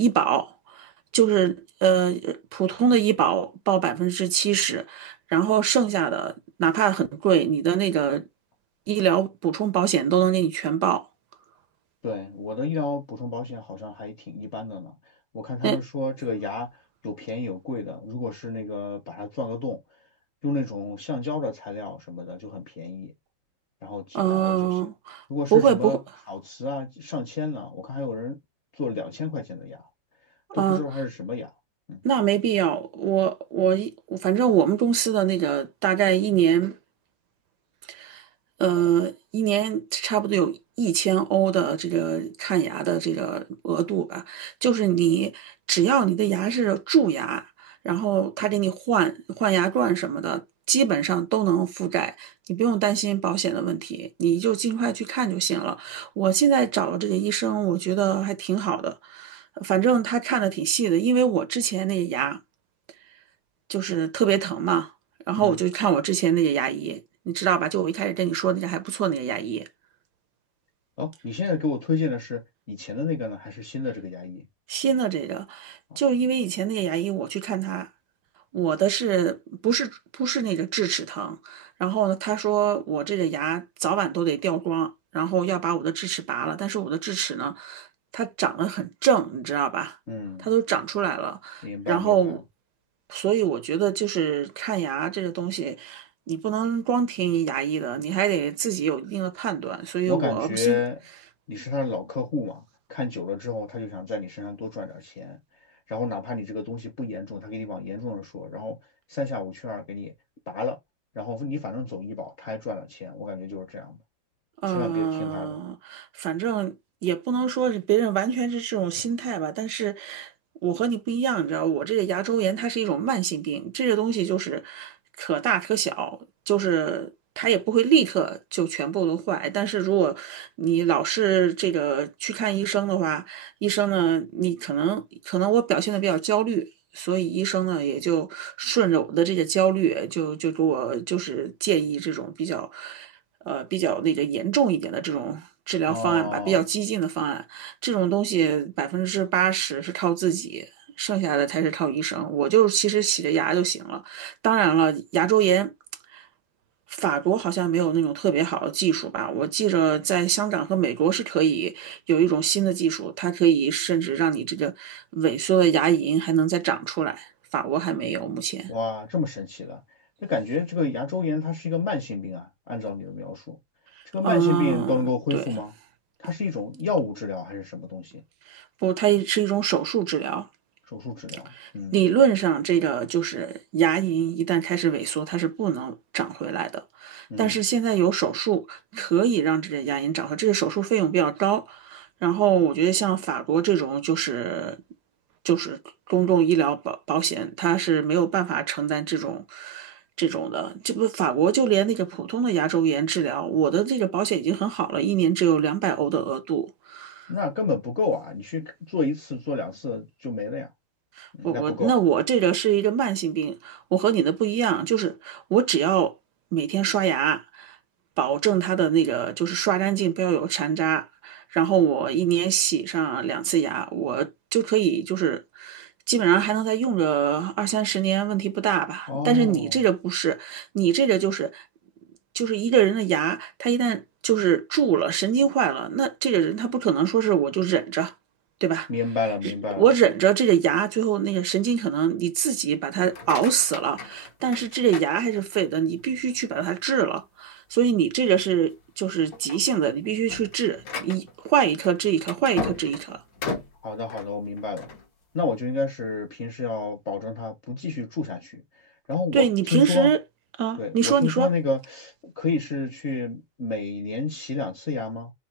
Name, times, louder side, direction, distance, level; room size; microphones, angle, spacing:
voice 1, 0.0-1.6 1.8-6.3 6.6-8.2 8.9-11.0 15.6-15.8 24.1-25.2 25.5-26.0 30.5-30.8 32.0-36.8 37.9-38.2 38.6-62.4 63.7-64.9 65.3-69.7 74.7-77.9 78.5-79.4 79.6-87.9 88.1-90.0 90.4-92.4 93.1-100.8 114.6-116.7 117.0-120.3 120.6-126.2 126.5-127.1 127.4-136.7 136.9-143.1 143.5-150.7 151.0-155.7 156.1-156.3 156.9-168.7 174.2-175.0 175.3-175.4 178.5-180.5 181.3-194.8 195.4-195.8 196.1-207.3 211.2-216.1 216.5-217.8 218.2-231.6 232.3-238.1 238.6-238.9 239.8-253.2 259.3-260.2 260.6-261.5, right 9 dB, 75° right, 1.1 m, -24 dB
voice 2, 12.0-15.0 15.3-19.8 20.4-23.1 23.8-24.8 25.3-26.0 26.3-28.4 28.7-29.9 30.5-31.5 31.9-32.0 65.4-65.6 71.0-74.5 90.1-90.5 91.6-92.4 100.1-101.0 101.5-105.4 105.9-108.8 109.1-110.1 110.5-110.8 111.1-114.0 114.7-115.6 145.8-146.6 168.7-169.8 170.2-173.6 174.1-175.7 176.2-178.2 180.9-182.0 187.3-187.6 207.3-210.7 211.4-211.9 229.1-229.7 238.9-239.8 253.8-254.9 255.3-258.6 259.1-259.5 259.7-260.1 260.8-265.3, left 4 dB, 55° left, 0.8 m, -29 dB
sound 1, 243.0-245.8 246.3-246.7 247.2-247.3 247.7-247.9 248.6-248.8 249.2-255.0, left 4 dB, 90° left, 2.0 m, -36 dB
5.5 x 2.2 x 4.2 m
omnidirectional pair, 2.0 m